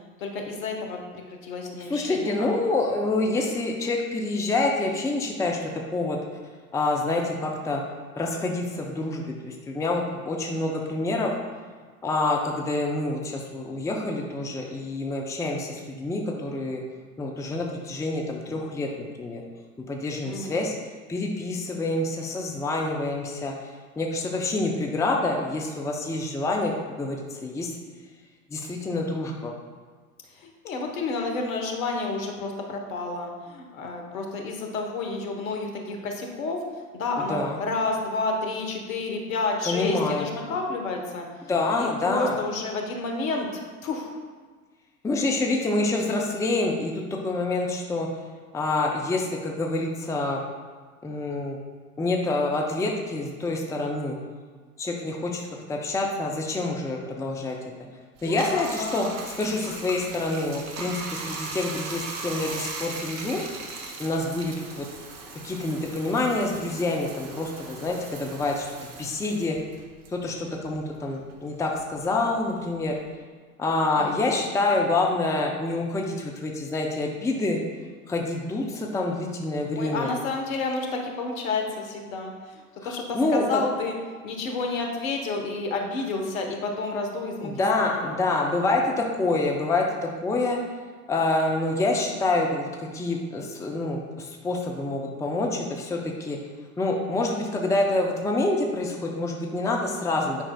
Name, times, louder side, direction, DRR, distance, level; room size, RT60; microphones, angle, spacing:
voice 1, 0.2-2.6 20.2-20.6 30.4-36.6 36.9-41.2 41.8-43.5 43.8-44.2 58.2-58.9 74.0-74.2 79.7-83.9 84.2-88.1, left 3 dB, 65° left, 2 dB, 1.2 m, -30 dB
voice 2, 1.8-6.2 6.7-7.8 8.2-11.3 12.0-16.8 17.2-19.4 19.9-20.7 21.1-23.5 24.0-26.7 27.0-27.8 28.5-29.5 37.3-37.6 39.7-40.3 41.5-42.4 45.0-46.9 47.2-48.1 48.5-50.4 51.0-51.6 52.0-54.2 54.8-55.4 55.7-57.6 58.2-59.1 59.4-63.4 64.0-64.9 65.4-69.6 70.1-73.0 73.6-77.6 78.1-80.1 82.8-83.6 87.4-90.6 91.1-96.4 96.8-100.4, left 2 dB, 5° left, 1 dB, 0.6 m, -27 dB
Bathtub (filling or washing), 58.2-71.0 71.3-73.1, right 3 dB, 35° right, 1.0 m, -39 dB
9.4 x 5.4 x 2.3 m, 1.5 s
figure-of-eight pair, 80°, 44 cm